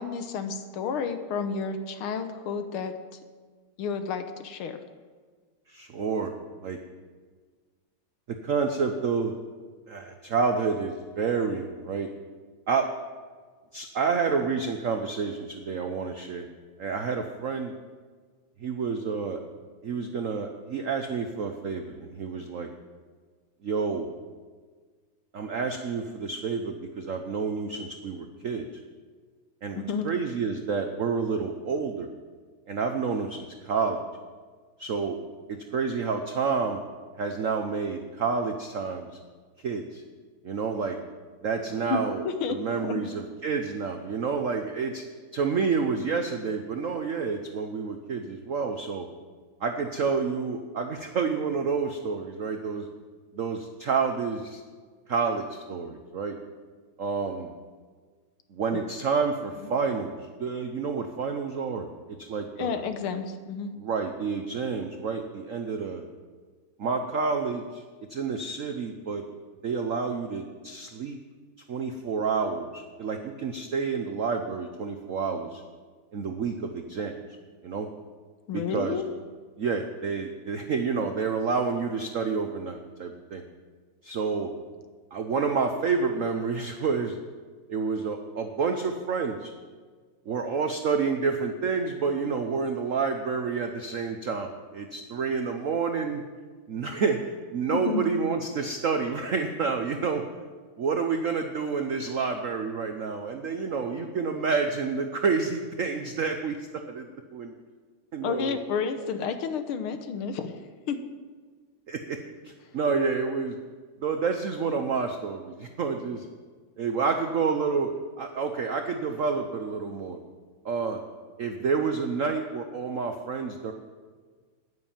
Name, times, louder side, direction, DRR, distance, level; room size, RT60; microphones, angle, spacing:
voice 1, 0.0-2.9 3.8-4.8 29.7-30.1 41.9-42.6 42.8-43.1 58.7-58.8 59.6-59.7 62.6-63.7 78.5-79.1 97.7-98.1 108.2-110.5 110.9-111.0, left 6 dB, 75° left, 8 dB, 1.8 m, -31 dB
voice 2, 5.7-6.3 6.6-6.8 8.3-9.3 9.9-12.1 12.7-12.9 13.7-16.5 16.8-17.7 18.6-19.4 19.8-22.7 23.6-24.1 25.3-28.7 29.6-32.1 32.7-34.0 34.8-35.2 35.5-36.8 37.2-39.1 39.6-40.0 40.4-41.0 41.4-45.0 45.3-49.1 49.6-52.9 53.3-54.6 55.1-56.4 57.0-57.5 58.5-61.9 62.2-62.8 63.8-66.0 66.8-67.8 68.1-69.2 69.6-71.2 71.7-75.6 76.1-77.2 77.6-77.9 78.5-79.0 79.6-83.4 84.0-84.5 85.1-87.2 87.7-89.5 90.3-96.2 96.7-100.2 100.8-106.6 106.9-107.1 107.3-107.5 108.1-108.6 111.9-112.2 112.4-113.6 114.0-116.2 116.8-120.2 120.6-121.0 121.4-123.7, right 5 dB, 80° right, 5 dB, 0.7 m, -29 dB
9.7 x 9.6 x 7.3 m, 1.5 s
omnidirectional pair, 2.4 m